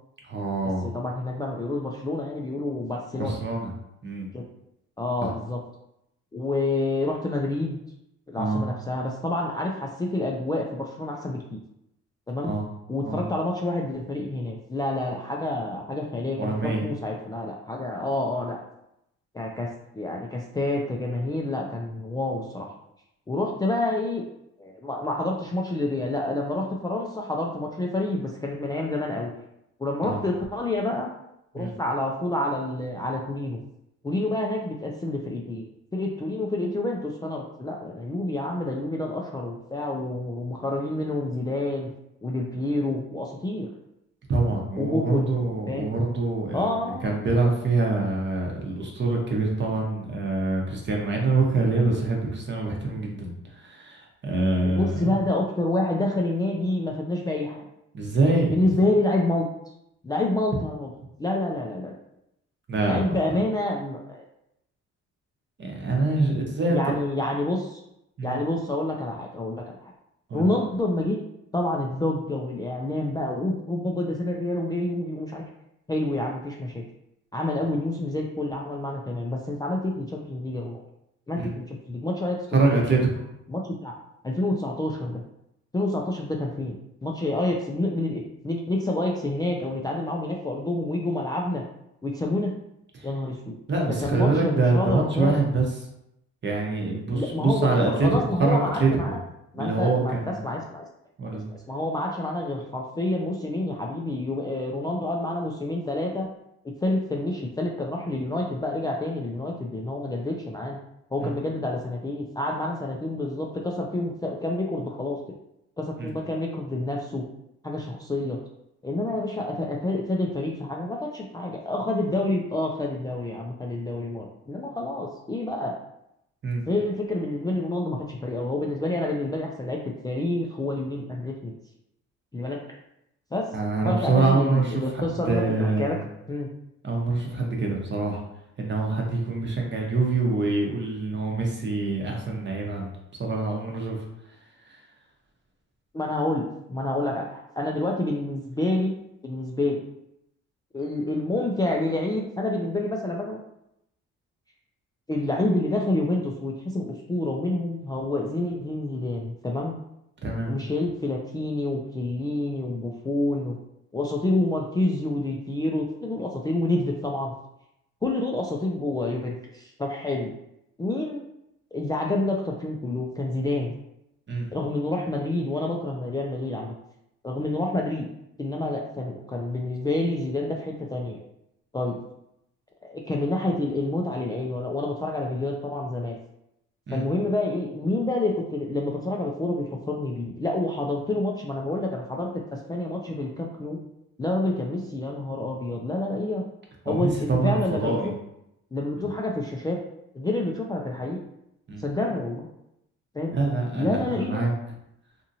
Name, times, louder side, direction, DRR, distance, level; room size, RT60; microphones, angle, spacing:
voice 1, 0.2-0.9 3.2-3.7 4.0-4.3 5.2-5.3 8.4-8.7 12.4-12.7 13.0-13.2 16.4-16.8 30.0-30.2 31.5-31.7 44.3-55.1 57.9-58.9 62.7-63.3 65.6-66.8 68.2-68.4 70.3-70.5 81.3-81.5 82.5-83.2 92.9-93.1 93.7-95.7 96.4-98.1 98.4-99.2 99.5-100.6 101.2-101.5 111.2-111.4 116.0-116.1 126.4-126.7 133.5-134.8 135.1-136.0 136.8-138.2 138.6-142.9 143.2-144.1 144.7-144.8 160.2-160.5 174.3-174.5 186.9-187.1 196.9-198.1 199.0-199.1 201.7-201.8 203.3-204.5, right 3 dB, 40° right, 0 dB, 0.8 m, -25 dB
voice 2, 0.8-3.4 4.3-4.4 5.0-5.6 6.3-7.8 8.3-11.6 12.3-12.5 12.9-18.6 19.3-19.7 19.9-22.7 23.3-24.2 24.6-29.3 29.8-31.1 31.5-33.6 34.0-35.7 35.9-41.9 42.2-43.7 44.8-45.3 45.7-45.9 46.5-47.2 54.6-57.6 58.5-59.5 60.0-60.9 61.2-61.9 62.9-64.3 66.3-66.4 66.7-67.8 68.2-69.9 70.3-71.2 71.5-75.4 75.9-76.8 77.3-80.8 81.3-82.4 82.7-82.8 83.5-83.9 84.2-85.2 85.7-86.7 87.0-91.6 92.0-92.5 93.0-93.5 93.8-95.4 97.1-99.2 99.5-100.8 101.3-106.3 106.8-110.8 111.1-115.2 115.8-117.2 117.6-118.4 118.8-125.7 126.7-131.5 132.3-132.6 133.3-133.5 133.9-136.0 136.3-136.5 145.9-148.9 149.2-149.8 150.7-153.4 155.1-159.8 160.5-163.6 163.9-167.3 168.0-170.3 170.8-171.3 171.7-173.7 174.5-176.7 177.2-178.1 178.4-181.2 181.7-182.0 182.8-186.2 186.9-193.8 194.2-196.4 196.9-198.1 198.7-199.8 200.1-201.2 201.8-202.5 203.1-203.3 203.7-204.4, left 2 dB, 15° left, -1 dB, 0.3 m, -28 dB
2.8 x 2.6 x 2.7 m, 0.81 s
cardioid pair, 90°, 30 cm